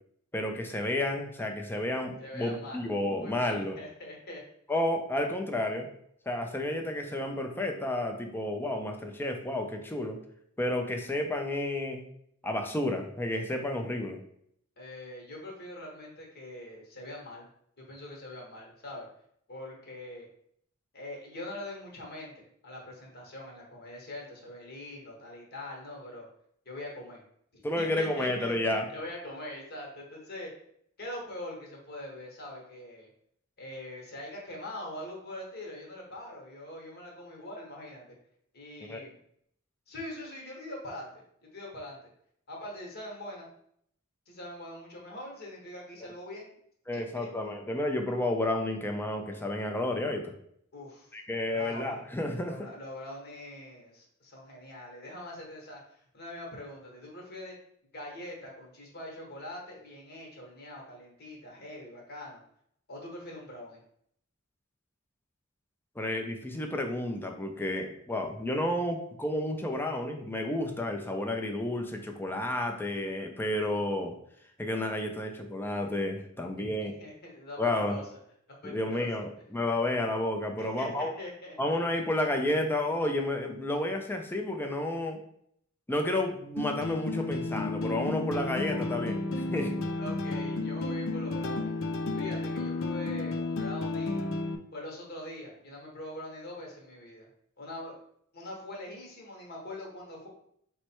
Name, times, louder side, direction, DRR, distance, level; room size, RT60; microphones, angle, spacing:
voice 1, 0.3-3.8 4.7-5.9 6.3-10.2 10.6-12.1 12.4-14.2 27.6-28.9 38.8-39.1 46.9-50.3 51.1-52.7 66.0-74.2 74.6-76.9 77.6-78.0 78.6-81.1 81.6-85.2 85.9-89.7, left 1 dB, 10° left, 3 dB, 0.5 m, -31 dB
voice 2, 2.2-2.9 3.2-4.4 14.8-17.5 17.8-19.1 19.5-20.3 20.9-26.3 26.6-27.2 27.7-30.5 31.0-33.1 33.6-38.1 38.5-39.2 39.9-41.1 41.5-42.0 42.5-43.5 44.3-46.5 46.9-47.3 50.7-51.2 51.5-52.0 52.4-57.5 57.9-62.4 62.9-63.8 76.6-78.0 78.6-79.1 80.6-81.6 90.0-91.7 92.2-94.2 94.7-97.3 97.6-98.0 98.3-100.3, left 1 dB, 50° left, -1 dB, 1.3 m, -43 dB
sound 1, 86.6-94.6, left 2 dB, 65° left, 0.4 m, -32 dB
4.6 x 2.1 x 4.4 m, 0.69 s
head